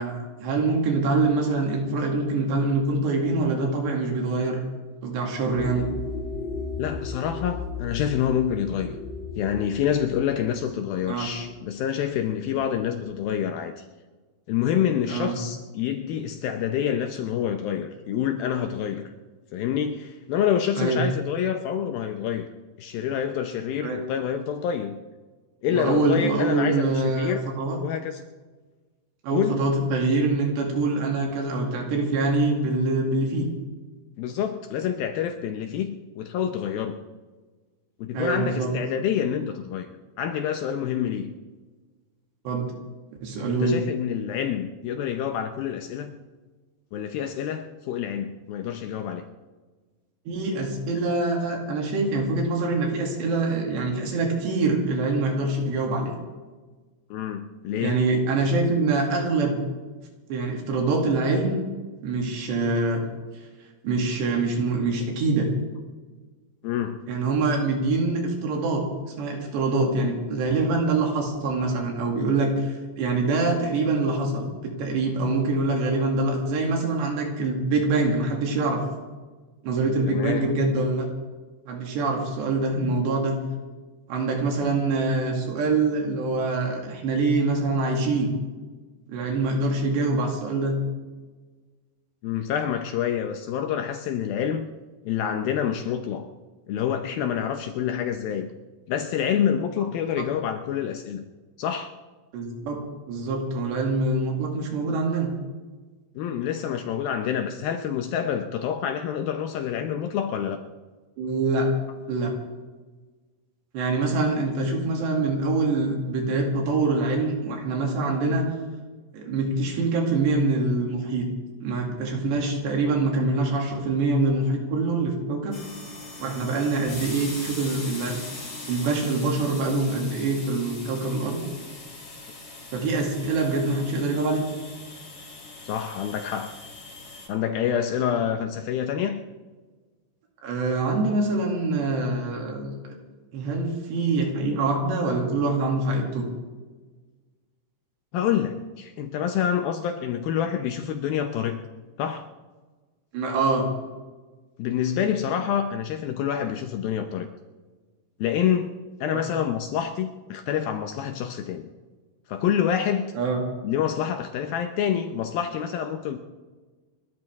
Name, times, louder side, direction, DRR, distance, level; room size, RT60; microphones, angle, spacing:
voice 1, 0.0-4.6 5.0-5.9 11.1-11.3 15.1-15.4 20.8-21.1 23.8-24.0 25.7-27.8 29.2-33.5 38.1-38.7 42.4-42.7 43.2-43.8 50.3-56.1 57.8-59.6 60.3-61.6 62.0-63.0 63.8-65.5 67.1-68.9 69.2-78.8 79.6-81.1 81.7-83.4 84.1-88.3 89.1-90.8 100.2-100.3 102.3-105.3 111.2-111.7 112.1-112.3 113.7-118.5 119.1-121.3 121.6-125.6 126.2-128.2 128.6-131.4 132.7-134.4 140.4-142.9 143.3-146.2 153.1-153.7 159.1-159.2 163.2-163.4, right 3 dB, 80° right, 0 dB, 4.7 m, -25 dB
sound 1, 5.5-12.1, left 4 dB, ahead, 4.2 m, -36 dB
voice 2, 6.8-9.0 9.4-13.9 14.5-19.1 19.5-22.5 22.8-25.0 25.6-27.4 27.8-28.2 29.3-29.6 34.2-37.0 38.0-41.3 43.5-46.1 46.9-49.3 57.1-58.0 66.6-67.0 80.1-80.5 92.2-94.7 95.0-96.3 96.7-98.5 98.9-101.2 101.6-101.9 106.2-110.6 135.6-136.5 137.3-139.3 148.1-151.6 152.0-152.2 154.6-157.3 158.2-161.7 162.3-163.1 163.6-166.2, left 9 dB, 75° left, 6 dB, 2.2 m, -27 dB
sound 2, 125.5-137.3, left 2 dB, 25° left, 3.9 m, -40 dB
29.5 x 12.0 x 3.6 m, 1.3 s
omnidirectional pair, 4.9 m